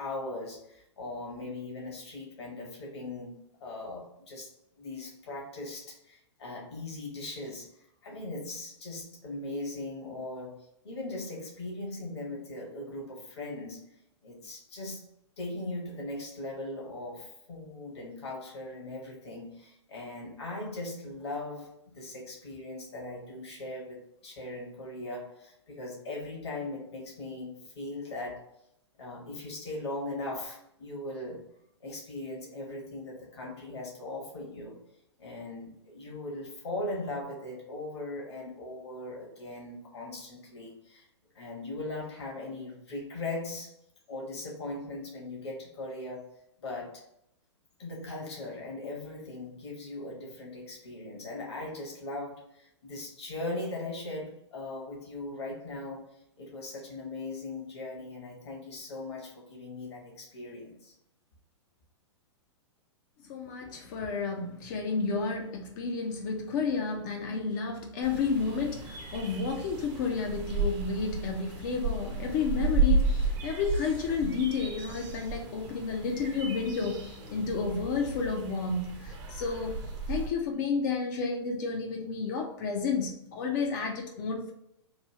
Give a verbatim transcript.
hours, or maybe even a street vendor flipping uh, just these practiced uh, easy dishes. I mean, it's just amazing, or even just experiencing them with a, a group of friends. It's just taking you to the next level of food and culture and everything. And I just love this experience that I do share with share in Korea, because every time it makes me feel that uh, if you stay long enough, you will experience everything that the country has to offer you, and you will fall in love with it over and over again constantly, and you will not have any regrets or disappointments when you get to Korea. But the culture and everything gives you a different experience, and I just loved this journey that I shared uh, with you right now. It was such an amazing journey, and I thank you so much for giving me that experience. So much for um, sharing your experience with Korea, and I loved every moment of walking through Korea with you, be it every flavor, every memory, every cultural detail. You know, it felt like opening a little new window into a world full of warmth. So, thank you for being there and sharing this journey with me. Your presence always adds its own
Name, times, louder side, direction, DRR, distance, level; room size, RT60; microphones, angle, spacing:
voice 1, 0.0-4.5 4.8-7.7 8.0-13.8 14.2-15.0 15.4-28.5 29.0-31.5 31.8-34.8 35.2-41.1 41.3-43.7 44.1-46.3 46.6-47.0 47.8-60.9, left 2 dB, 60° left, -2 dB, 1.2 m, -39 dB
voice 2, 63.2-84.5, left 5 dB, 40° left, 2 dB, 0.5 m, -31 dB
sound 1, 68.0-80.3, right 3 dB, 25° right, 0.7 m, -33 dB
3.2 x 2.5 x 3.1 m, 0.77 s
figure-of-eight pair, 110°, 15 cm